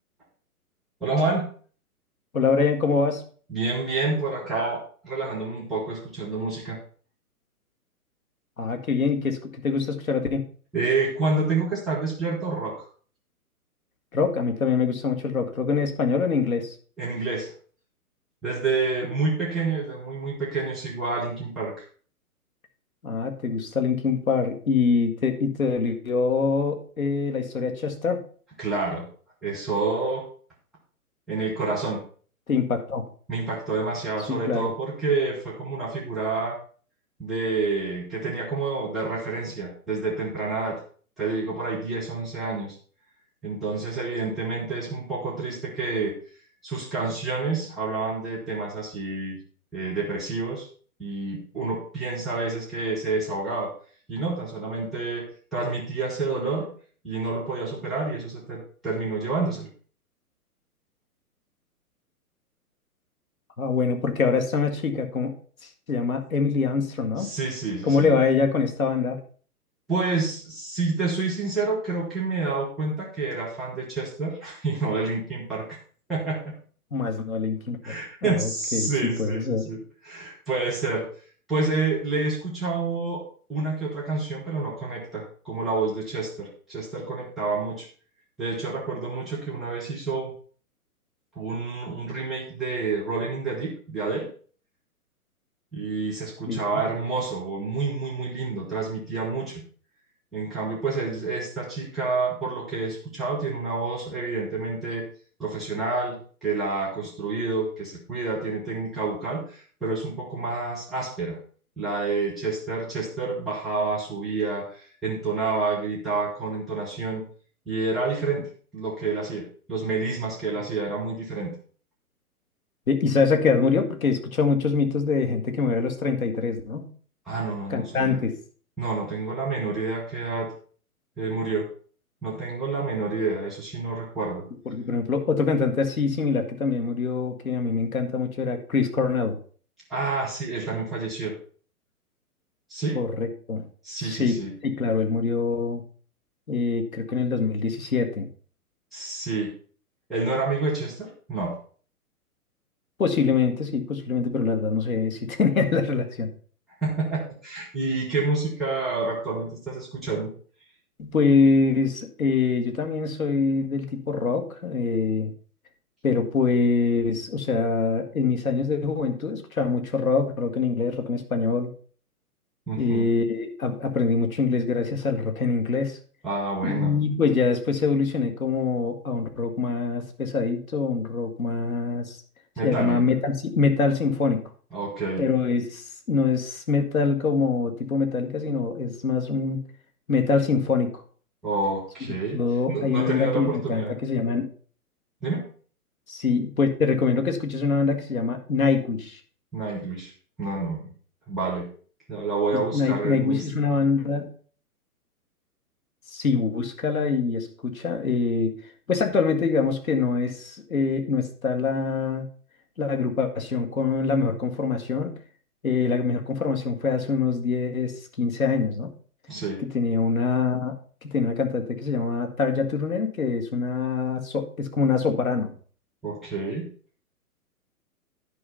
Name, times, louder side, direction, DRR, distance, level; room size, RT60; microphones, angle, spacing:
voice 1, 1.0-1.5 3.5-6.8 10.7-12.9 17.0-17.5 18.4-21.7 28.6-29.1 29.4-30.3 31.3-32.0 33.3-36.6 37.2-40.8 41.2-42.8 43.4-46.1 46.6-49.4 49.7-50.7 51.0-53.7 54.1-56.7 57.0-59.7 67.2-68.1 69.9-75.8 76.1-76.5 77.8-81.1 81.5-87.9 88.4-90.3 91.4-94.3 95.7-99.6 100.3-105.1 105.4-111.4 111.8-117.2 117.7-118.5 118.7-121.5 127.3-128.2 128.8-130.5 131.2-131.7 132.2-134.5 139.9-141.3 142.7-143.0 143.8-144.5 148.9-149.5 150.1-151.6 156.8-160.3 172.7-173.1 176.2-176.9 182.6-183.0 184.7-185.3 191.4-192.4 192.7-194.0 195.2-195.5 199.5-200.1 200.4-200.9 201.3-201.7 202.1-203.4 219.3-219.6 226.0-226.7, right 3 dB, ahead, -9 dB, 0.3 m, -28 dB
voice 2, 2.3-3.2 8.6-10.5 14.1-16.7 23.0-28.2 32.5-33.0 34.3-34.7 63.6-65.4 65.6-67.3 67.8-69.2 76.9-77.9 78.2-78.9 79.2-79.6 96.5-96.9 122.9-126.9 127.7-128.4 134.7-139.4 142.9-143.6 144.0-144.4 144.6-145.8 146.5-148.3 153.0-156.3 161.0-165.3 166.0-171.7 172.8-176.0 176.6-182.2 182.6-184.4 185.2-189.6 190.1-191.0 192.3-194.5 196.1-199.2 202.5-204.3 206.1-208.5 208.9-212.2 212.8-215.2 215.6-218.9 219.6-220.7 221.0-225.5, left 5 dB, 65° left, 5 dB, 2.0 m, -24 dB
10.5 x 5.2 x 5.6 m, 0.43 s
figure-of-eight pair, 125°, 45 cm